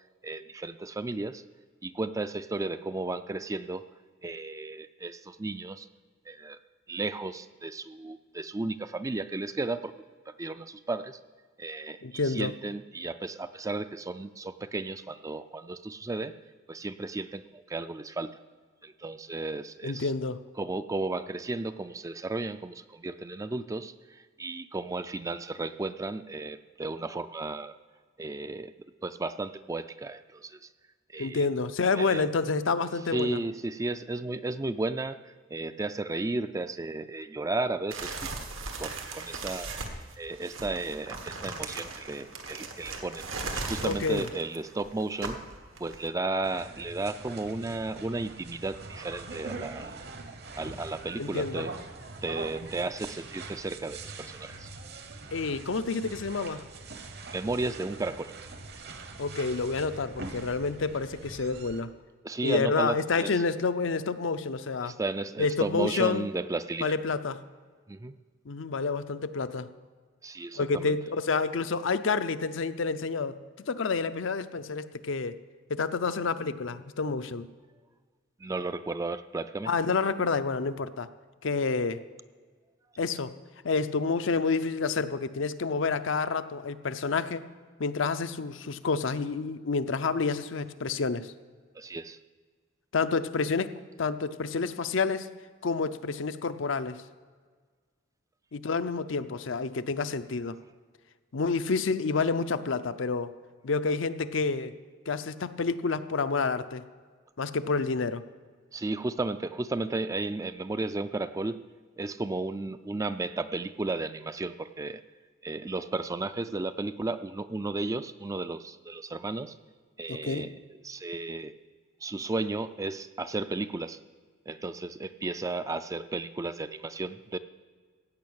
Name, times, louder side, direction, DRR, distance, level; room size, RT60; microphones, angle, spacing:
voice 1, 0.2-1.4 1.8-3.9 4.2-5.9 6.3-6.6 6.9-9.9 10.3-11.2 11.6-16.3 16.7-18.4 18.8-20.1 20.6-27.8 28.2-28.7 29.0-30.6 31.1-31.4 32.0-32.3 33.1-38.3 38.8-39.8 40.2-43.3 43.5-45.4 45.8-49.9 50.6-51.7 52.2-54.7 57.3-58.3 62.2-63.4 64.8-66.9 67.9-68.2 70.2-71.0 78.4-79.7 91.8-92.2 108.7-111.6 112.0-115.0 115.4-119.5 120.0-120.5 120.8-121.5 122.0-124.0 124.5-127.4, right 2 dB, 15° right, 12 dB, 0.4 m, -34 dB
voice 2, 12.0-12.5 19.8-20.4 31.2-33.4 43.8-44.3 51.2-51.7 55.3-56.6 59.2-61.9 62.4-64.9 65.4-66.3 66.8-67.4 68.5-69.7 70.6-73.4 73.7-75.3 75.7-77.5 79.7-81.1 81.4-82.0 83.0-83.3 83.6-87.4 87.8-91.3 92.9-95.3 95.6-97.0 98.5-100.6 101.3-103.3 103.6-104.7 105.1-106.8 107.4-108.2 120.1-120.5, left 4 dB, 70° left, 11 dB, 0.6 m, -29 dB
sound 1, 37.9-46.1, right 3 dB, 80° right, 1.5 m, -38 dB
sound 2, 46.4-61.8, right 3 dB, 55° right, 1.2 m, -43 dB
15.5 x 5.5 x 8.7 m, 1.6 s
head